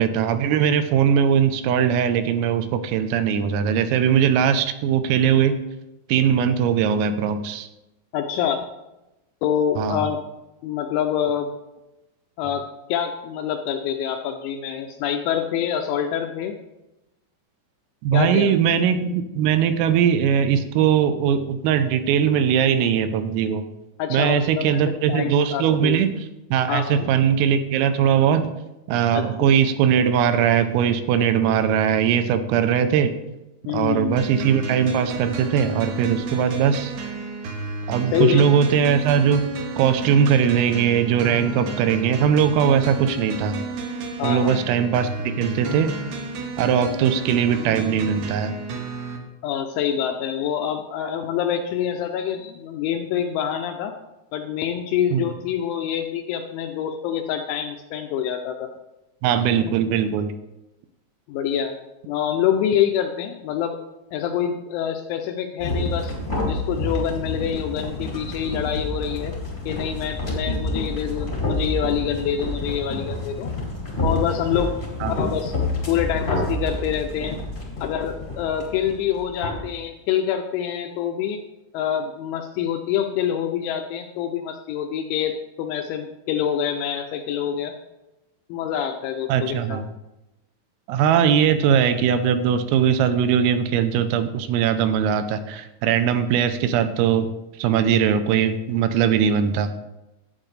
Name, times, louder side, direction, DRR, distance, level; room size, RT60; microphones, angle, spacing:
voice 1, 0.0-5.6 6.1-7.7 9.8-10.0 18.0-23.6 24.1-28.5 28.9-33.2 33.7-36.9 37.9-39.5 39.8-43.6 44.2-46.0 46.6-48.5 55.1-55.2 59.2-60.3 75.0-75.1 89.3-89.9 90.9-97.3 97.6-99.7, right 8 dB, 85° right, 10 dB, 3.3 m, -20 dB
voice 2, 8.1-8.6 9.4-10.2 10.6-11.5 12.4-12.6 12.9-16.5 18.1-18.5 24.0-26.0 26.7-27.1 29.1-29.5 33.7-34.2 38.1-38.5 44.2-44.7 49.4-53.9 54.3-58.7 59.5-59.7 61.3-61.8 62.1-63.8 64.1-66.2 66.4-69.3 69.7-73.5 74.0-74.7 75.1-75.6 75.9-77.4 77.8-81.4 81.7-87.8 88.5-89.8, left 9 dB, 85° left, 5 dB, 2.8 m, -26 dB
sound 1, 34.2-49.2, right 2 dB, 65° right, 2.9 m, -32 dB
sound 2, 65.6-79.6, left 2 dB, 30° left, 0.8 m, -28 dB
11.5 x 8.9 x 3.2 m, 0.95 s
omnidirectional pair, 5.9 m